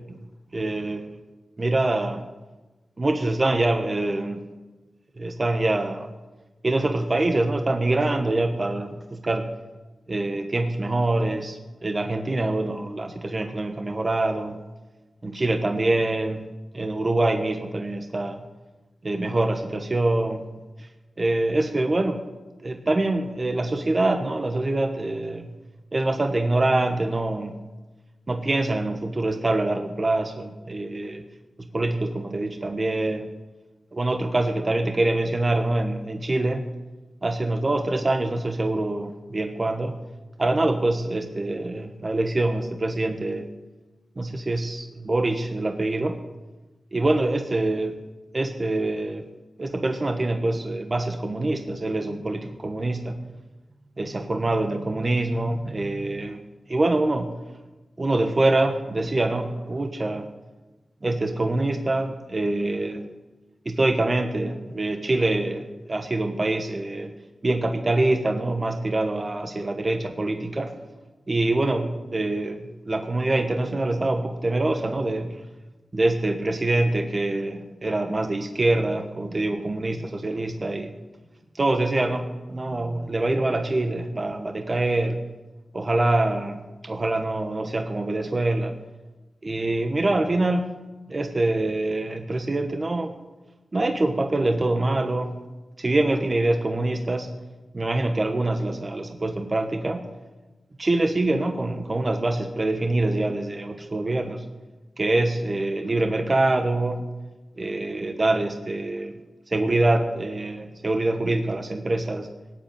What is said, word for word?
Eh, mira, muchos están ya, eh, están ya yendo a otros países, ¿no? Están migrando ya para buscar eh, tiempos mejores. En Argentina, bueno, la situación económica ha mejorado. En Chile también. En Uruguay mismo también está eh, mejor la situación. Eh, es que, bueno, eh, también eh, la sociedad, ¿no? La sociedad eh, es bastante ignorante, no, no piensan en un futuro estable a largo plazo. Eh, los políticos, como te he dicho también. Bueno, otro caso que también te quería mencionar, ¿no? En, en Chile, hace unos dos, tres años, no estoy seguro bien cuándo, ha ganado pues este, la elección este presidente, no sé si es Boric el apellido, y bueno, este, este, esta persona tiene pues eh, bases comunistas, él es un político comunista, eh, se ha formado en el comunismo, eh, y bueno, uno, uno de fuera decía, ¿no? Pucha, este es comunista, eh, históricamente eh, Chile ha sido un país eh, bien capitalista, ¿no? Más tirado hacia la derecha política, y bueno, eh, la comunidad internacional estaba un poco temerosa, ¿no? de, de este presidente que era más de izquierda, como te digo, comunista, socialista, y todos decían, no, no, le va a ir mal a Chile, va, va a decaer, ojalá, ojalá no, no sea como Venezuela. Y mira, al final, este, el presidente no, no ha hecho un papel del todo malo. Si bien él tiene ideas comunistas, me imagino que algunas las, ha- las ha puesto en práctica. Chile sigue, ¿no? con, con unas bases predefinidas ya desde otros gobiernos, que es eh, libre mercado, eh, dar este, seguridad, eh, seguridad jurídica a las empresas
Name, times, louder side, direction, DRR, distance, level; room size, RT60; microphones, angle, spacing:
voice 1, 0.5-1.0 1.6-2.2 3.0-4.4 5.2-6.1 6.6-9.5 10.1-14.6 15.2-16.4 16.7-18.4 19.0-20.4 21.2-22.2 22.6-25.5 25.9-27.5 28.3-31.2 31.6-33.3 33.9-36.6 37.2-39.9 40.4-43.4 44.2-46.2 46.9-47.9 48.3-49.2 49.6-53.2 54.0-56.4 56.7-57.3 58.0-60.3 61.0-63.0 63.6-65.6 65.9-67.1 67.4-70.7 71.3-72.6 72.9-75.4 75.9-80.9 81.5-85.2 85.7-86.6 86.8-88.8 89.4-90.7 91.1-93.1 93.7-95.4 95.8-97.3 97.7-100.0 100.8-104.4 105.0-107.0 107.6-109.1 109.5-112.3, right 2 dB, 35° right, 6 dB, 1.3 m, -25 dB
18.5 x 8.3 x 8.9 m, 1.2 s
wide cardioid pair, 75°, 0 cm